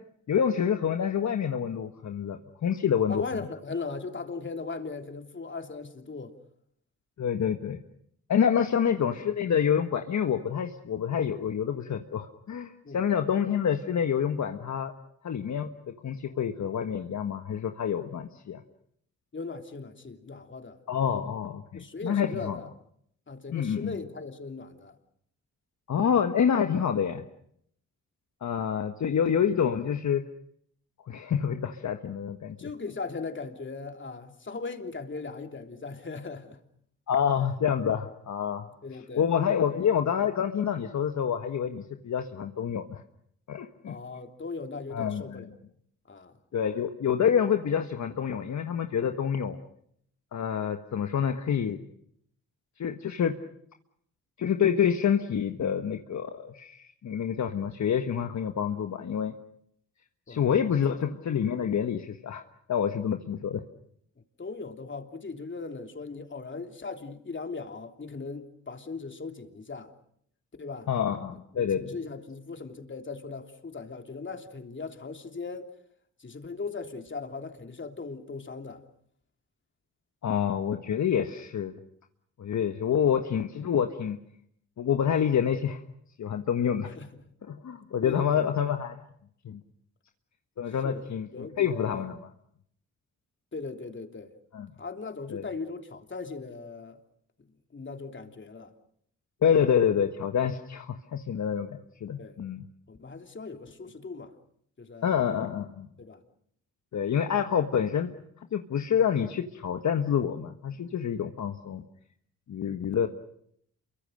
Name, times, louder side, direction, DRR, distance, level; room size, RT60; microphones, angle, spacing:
voice 1, 0.3-3.2 7.2-7.8 8.3-14.9 15.2-15.7 16.0-18.6 20.9-22.6 23.5-24.0 25.9-27.2 28.4-30.2 31.0-32.7 37.1-38.7 39.1-43.0 43.5-43.9 44.9-45.4 46.5-49.6 50.3-51.8 52.8-53.3 54.4-59.3 60.3-62.4 62.7-63.6 70.9-71.9 80.2-81.7 82.4-84.2 84.8-85.8 86.2-86.9 87.5-88.9 89.4-89.6 90.6-91.3 91.6-92.3 94.5-94.7 95.3-95.5 99.4-101.7 102.0-102.6 105.0-105.9 106.9-108.1 108.5-111.8 112.5-113.1, left 8 dB, 65° left, 6 dB, 1.5 m, -27 dB
voice 2, 3.1-6.3 12.8-13.0 19.3-20.8 21.7-22.7 23.3-25.0 29.1-29.3 32.6-36.6 38.8-39.3 43.9-45.5 46.1-46.4 60.3-60.4 60.9-61.0 64.4-69.9 70.6-70.9 71.5-75.7 76.2-78.8 86.9-87.2 88.0-88.5 90.7-92.1 93.5-94.3 94.8-97.0 97.7-98.7 102.2-102.4 102.9-104.3 104.8-105.4 106.0-106.2, left 4 dB, 40° left, 5 dB, 3.3 m, -39 dB
28.0 x 24.0 x 6.6 m, 0.68 s
cardioid pair, 70°, 31 cm